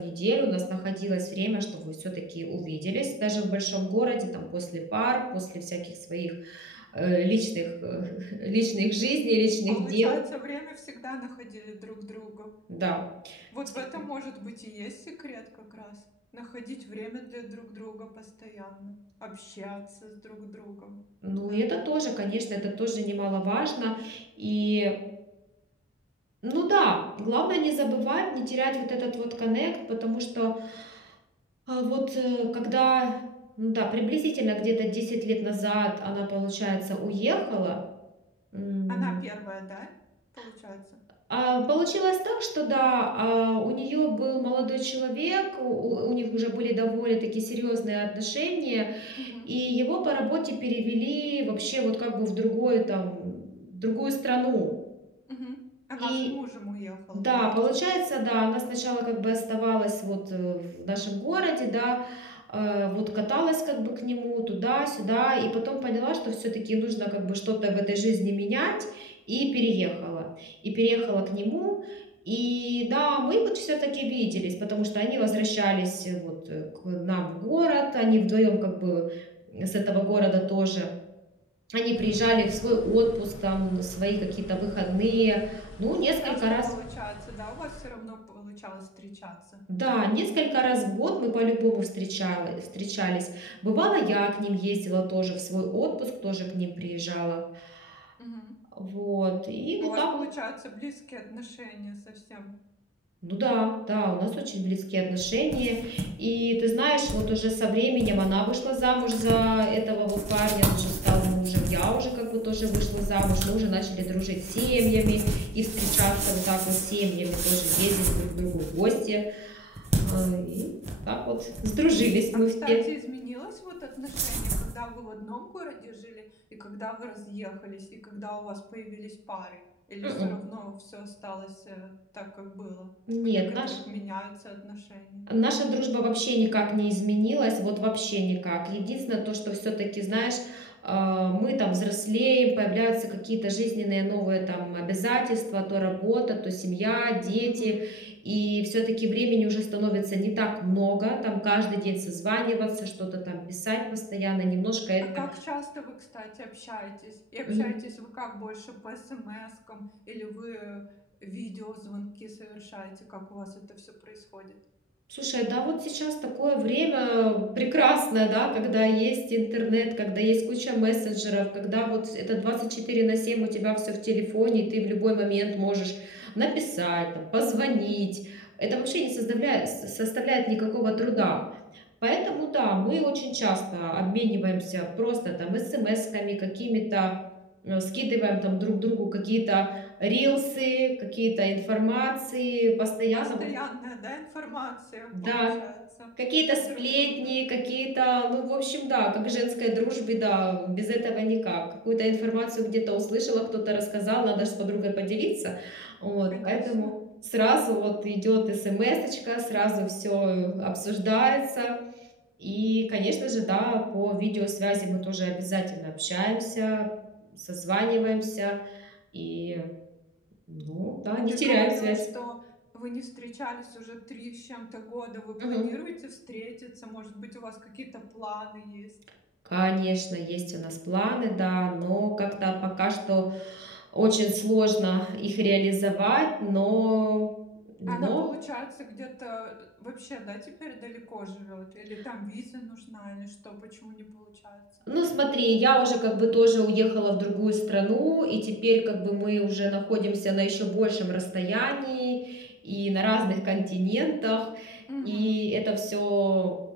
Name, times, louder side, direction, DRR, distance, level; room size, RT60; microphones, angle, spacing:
voice 1, 0.0-10.2 12.7-13.5 21.2-25.0 26.4-31.1 31.7-33.2 33.6-37.8 38.5-39.2 40.4-40.5 41.3-54.7 56.0-56.3 57.1-79.3 79.5-80.9 81.7-86.6 89.7-98.1 98.8-100.1 103.2-120.7 121.1-122.8 130.0-130.3 133.1-133.8 135.3-155.1 157.5-157.7 165.1-181.4 182.0-187.2 187.6-193.5 195.1-195.5 196.2-206.9 207.3-211.8 212.4-216.9 217.4-219.7 220.5-222.0 225.4-225.7 229.5-237.3 237.8-238.2 244.9-256.5, right 1 dB, 55° right, 2 dB, 1.4 m, -27 dB
voice 2, 9.7-12.5 13.5-16.0 16.3-21.0 21.4-21.6 38.9-39.9 40.3-40.8 49.2-49.5 55.3-55.6 55.9-57.6 71.0-71.3 86.2-89.6 98.2-98.5 99.8-102.5 115.8-116.2 122.6-129.6 129.9-132.9 133.2-135.3 147.4-147.8 155.1-160.8 161.2-164.6 181.2-181.5 193.1-196.1 196.5-197.3 206.3-206.9 221.2-228.9 237.9-244.6 254.9-255.4, left 1 dB, 15° left, 3 dB, 1.0 m, -40 dB
sound 1, 81.9-87.9, left 1 dB, 85° left, 1.9 m, -44 dB
sound 2, 105.2-106.1 106.4-106.5 107.1-107.3 107.7-107.8 108.0-108.3 108.8-108.9 109.1-109.6 110.1-118.9 119.8-121.1 121.4-122.3 124.1-124.7, right 2 dB, 40° right, 1.2 m, -29 dB
10.5 x 5.6 x 3.3 m, 0.94 s
head